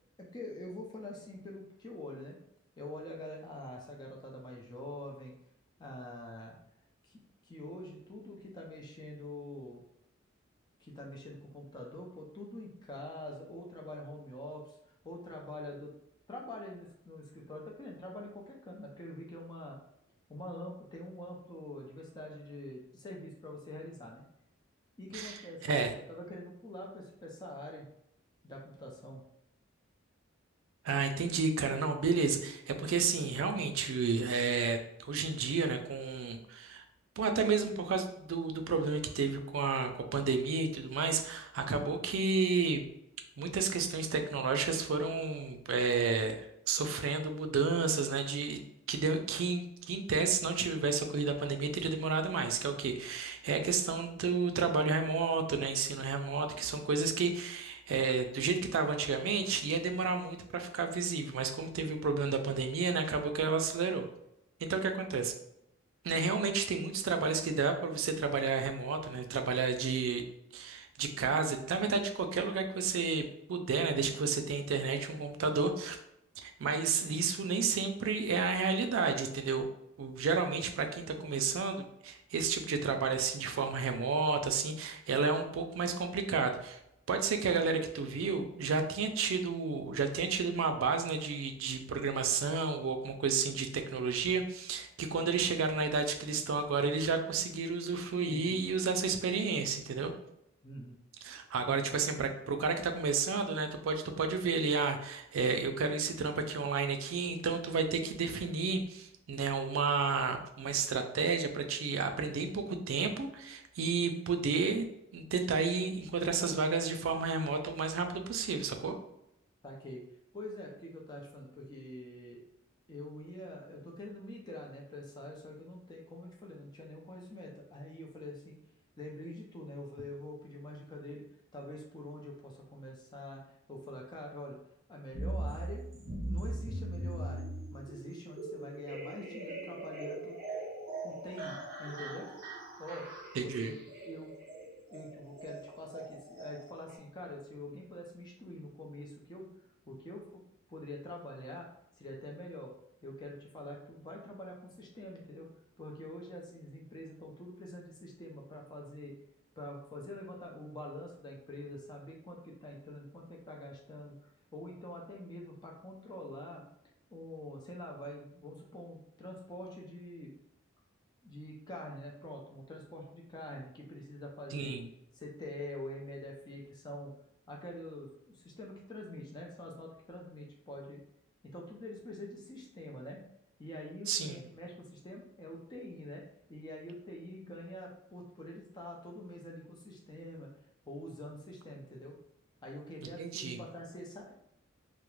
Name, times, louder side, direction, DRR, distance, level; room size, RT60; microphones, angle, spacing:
voice 1, 0.2-2.4 2.8-5.3 5.8-6.5 7.0-9.8 10.8-14.8 15.0-15.9 16.3-19.8 20.3-24.2 25.0-27.9 28.4-29.2 98.2-98.6 100.6-101.0 101.6-101.9 119.6-120.0 120.3-122.4 122.9-128.6 129.0-131.2 131.5-134.6 134.9-137.4 137.7-140.4 141.0-142.3 142.8-143.1 143.4-144.3 144.9-149.5 149.9-150.4 150.7-151.7 152.0-152.7 153.0-155.5 155.8-159.1 159.6-166.7 167.1-170.3 171.2-177.1 177.5-181.0 181.5-183.2 183.6-186.2 186.5-190.5 190.9-192.2 192.6-194.3, left 1 dB, 20° left, 0 dB, 0.5 m, -45 dB
voice 2, 25.6-25.9 30.8-36.8 37.2-42.8 43.4-48.6 48.9-64.0 64.6-65.3 66.0-70.2 70.5-73.2 73.5-76.0 76.4-79.7 80.0-86.8 87.1-100.1 101.2-114.9 115.1-119.0 143.4-143.7 174.5-174.8 184.1-184.4 193.2-193.6, right 5 dB, 80° right, 6 dB, 0.4 m, -31 dB
sound 1, 135.1-147.0, right 2 dB, 50° right, 0.7 m, -41 dB
2.3 x 2.0 x 3.0 m, 0.80 s
head